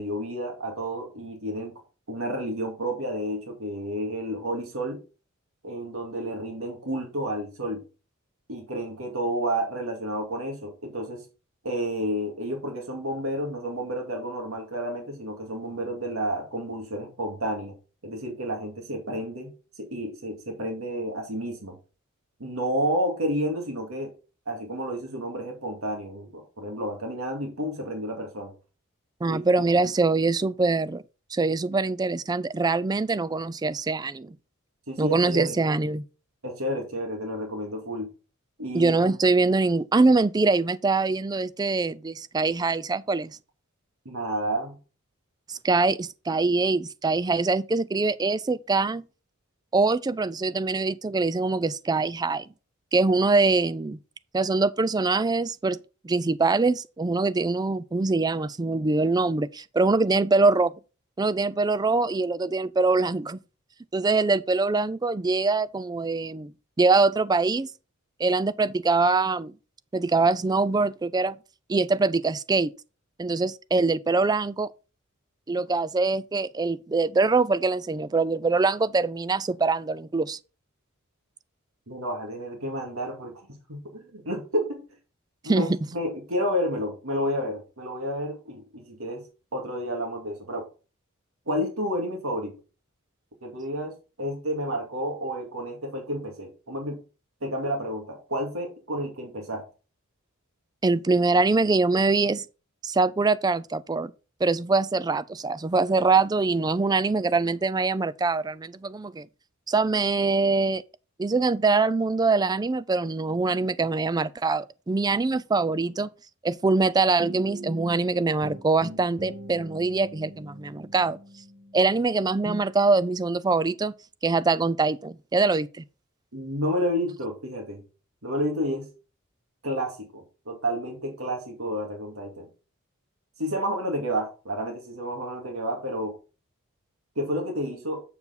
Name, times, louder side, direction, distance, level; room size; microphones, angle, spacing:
voice 1, 0.0-1.7 2.1-5.0 5.6-7.8 8.5-11.2 11.6-17.7 18.0-19.5 19.8-21.8 22.4-24.1 24.5-28.5 29.3-29.4 29.8-29.9 34.9-35.6 36.4-38.1 38.6-39.0 44.0-44.8 81.9-83.3 83.7-84.8 85.4-85.7 85.9-89.2 89.5-90.7 91.5-92.5 93.4-97.0 97.4-99.6 126.3-127.8 128.2-128.9 129.6-132.5 133.4-136.1 137.2-138.0, equal, 80° right, 2.3 m, -30 dB
voice 2, 29.2-31.0 31.3-34.4 35.0-36.0 38.7-43.4 45.5-49.0 49.7-52.5 52.9-54.0 54.3-55.8 56.0-60.7 61.2-63.4 63.9-66.5 66.8-67.7 68.2-69.5 69.9-71.4 71.7-72.7 73.2-74.7 75.5-80.4 85.4-85.8 100.8-102.5 102.8-104.1 104.4-109.3 109.7-110.8 111.2-116.1 116.4-121.2 121.7-123.9 124.2-125.8, right 3 dB, 20° right, 0.4 m, -23 dB
sound 1, 117.2-118.1 118.4-122.0 122.4-122.7, right 1 dB, 35° right, 1.6 m, -40 dB
6.9 x 6.9 x 4.1 m
head